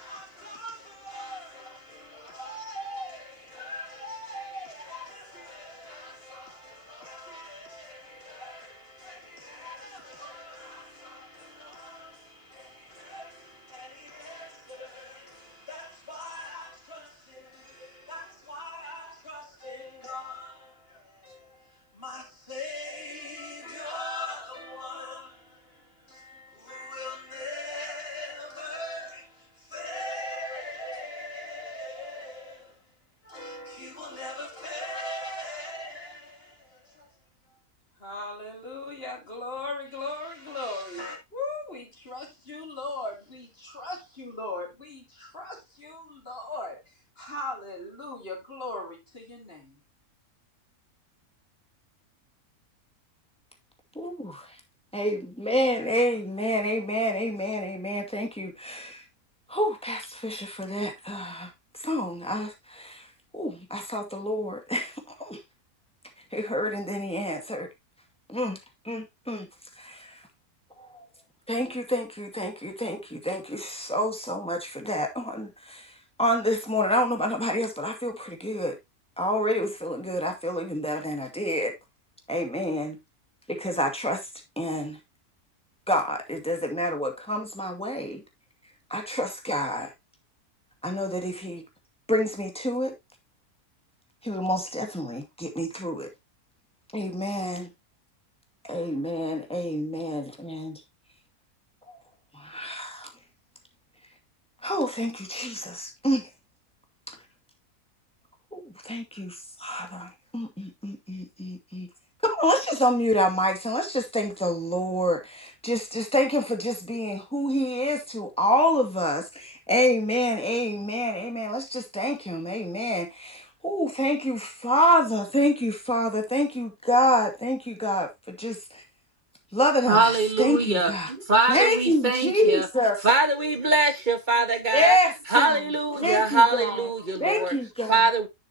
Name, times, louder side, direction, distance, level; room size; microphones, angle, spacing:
voice 1, 0.0-32.9 33.2-37.2 37.5-37.6 38.0-49.8 135.9-137.5 137.8-138.1, left 2 dB, 40° left, 3.2 m, -40 dB
voice 2, 54.0-54.6 54.9-59.0 59.5-61.5 61.8-63.1 63.3-65.4 66.3-67.7 68.3-68.6 68.8-69.5 69.8-70.2 70.8-71.1 71.5-78.8 79.2-81.8 82.3-83.0 83.5-84.3 84.6-85.0 85.9-88.2 88.9-89.9 90.8-91.6 92.1-93.0 94.2-96.1 96.9-97.7 98.6-100.8 101.9-102.0 102.3-103.1 104.6-106.3 107.1-107.2 108.5-111.9 112.2-128.8 129.5-131.1 131.5-133.0 134.7-135.6 136.0-136.9 137.1-138.0, equal, 5° left, 2.1 m, -27 dB
voice 3, 129.9-132.7 133.0-135.0 135.3-137.5 137.9-138.3, right 3 dB, 35° right, 1.5 m, -22 dB
10.5 x 6.7 x 2.8 m
omnidirectional pair, 1.6 m